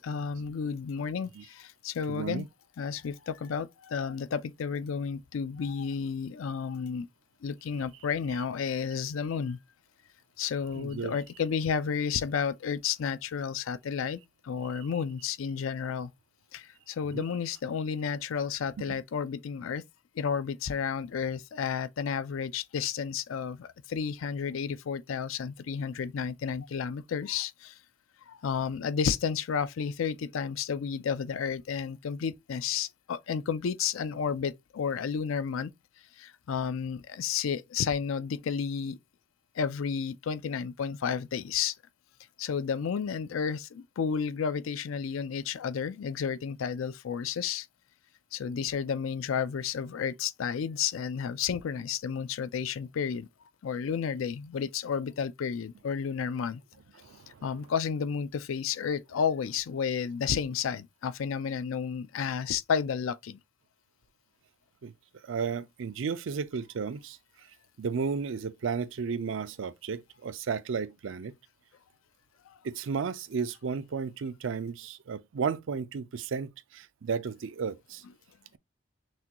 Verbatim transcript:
Um, good morning. Good So again, morning. as we've talked about, um, the topic that we're going to be um, looking up right now is the moon. So the Yes. article we have here is about Earth's natural satellite or moons in general. So the moon is the only natural satellite orbiting Earth. It orbits around Earth at an average distance of three hundred eighty-four thousand three hundred ninety-nine kilometers, um, a distance roughly thirty times the width of the Earth, and completeness uh, and completes an orbit or a lunar month um, sy- synodically every twenty-nine point five days. So the moon and Earth pull gravitationally on each other, exerting tidal forces. So these are the main drivers of Earth's tides and have synchronized the moon's rotation period or lunar day with its orbital period or lunar month, um, causing the moon to face Earth always with the same side, a phenomenon known as tidal locking. Wait, Uh, in geophysical terms, the moon is a planetary mass object or satellite planet. Its mass is one point two times uh, one point two percent that of the Earth's.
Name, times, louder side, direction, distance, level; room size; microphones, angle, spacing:
voice 1, 0.0-2.4 2.8-7.1 7.4-9.6 10.4-14.2 14.4-16.1 16.5-19.8 20.2-27.7 28.3-35.7 36.2-39.0 39.6-41.7 42.4-47.7 48.3-53.3 53.6-56.6 57.4-63.4, left 6 dB, 85° left, 0.4 m, -32 dB
voice 2, 2.1-2.5 10.8-11.2 17.1-17.2 18.8-19.0 57.0-57.2 64.8-64.9 65.3-67.2 67.8-71.3 72.6-78.0, right 5 dB, 75° right, 0.4 m, -33 dB
6.0 x 2.3 x 2.8 m
head